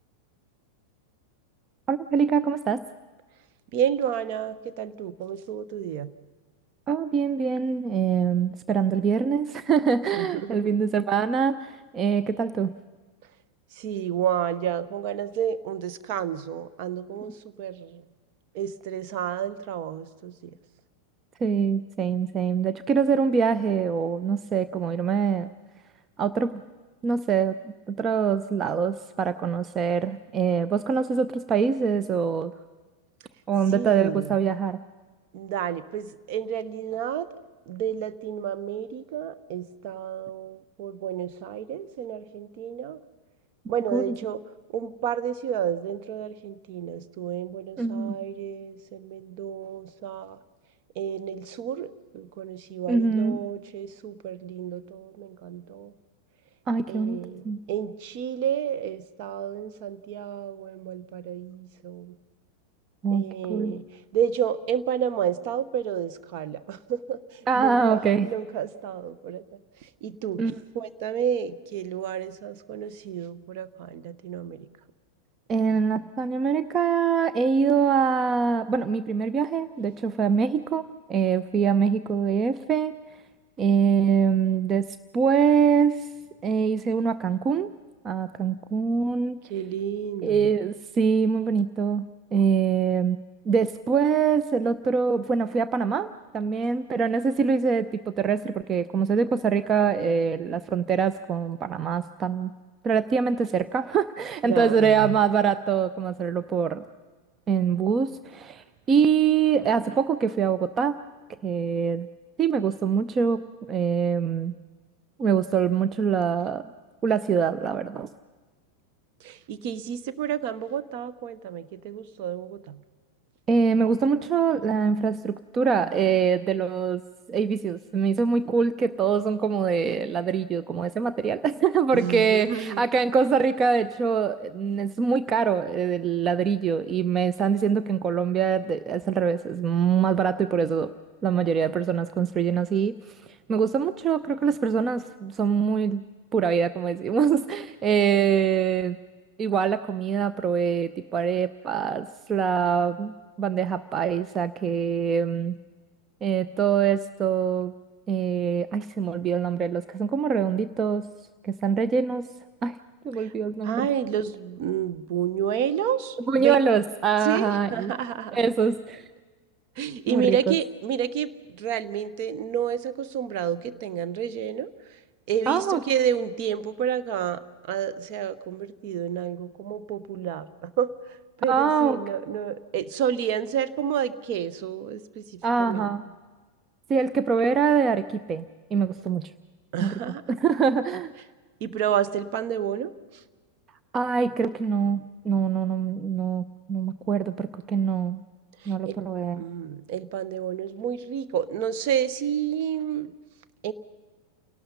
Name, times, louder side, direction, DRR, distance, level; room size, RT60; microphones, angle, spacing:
voice 1, 1.9-2.8 6.9-12.7 21.4-25.5 26.2-26.6 27.0-32.5 33.5-34.8 43.9-44.1 47.8-48.2 52.9-53.4 56.7-57.6 63.0-63.7 67.5-68.3 70.4-70.6 75.5-83.0 83.6-86.1 86.4-87.7 88.0-89.4 90.2-92.1 92.3-93.2 93.5-96.1 96.3-102.5 102.8-106.8 107.5-111.0 111.4-112.1 112.4-113.4 113.7-114.5 115.2-116.6 117.0-118.1 123.5-127.0 127.3-140.9 141.2-143.1 143.5-146.0 146.3-149.0 149.4-155.6 156.2-157.7 158.1-161.1 161.4-162.3 162.6-162.8 163.0-163.9 166.3-167.9 168.3-169.0 170.1-170.5 175.5-175.8 181.5-182.0 185.4-186.0 186.9-189.3 189.8-191.1 193.9-198.2 198.7-199.4, right 6 dB, 25° right, 12 dB, 0.6 m, -24 dB
voice 2, 3.7-6.1 10.2-10.8 13.7-18.0 18.5-20.6 33.7-34.4 35.3-37.3 37.7-43.0 43.7-44.4 44.7-50.4 51.0-55.9 56.9-57.4 57.7-62.2 63.1-63.8 64.1-69.4 69.8-70.4 70.7-74.7 89.5-90.5 104.4-105.2 119.2-122.8 131.9-132.8 163.1-163.2 163.6-166.6 167.2-168.4 169.8-175.0 175.3-185.9 189.7-190.4 191.6-192.9 198.6-199.0 199.4-203.1 203.6-203.7, right 9 dB, 45° right, 11 dB, 0.9 m, -30 dB
29.0 x 18.0 x 5.6 m, 1.3 s
figure-of-eight pair, 90°, 0 cm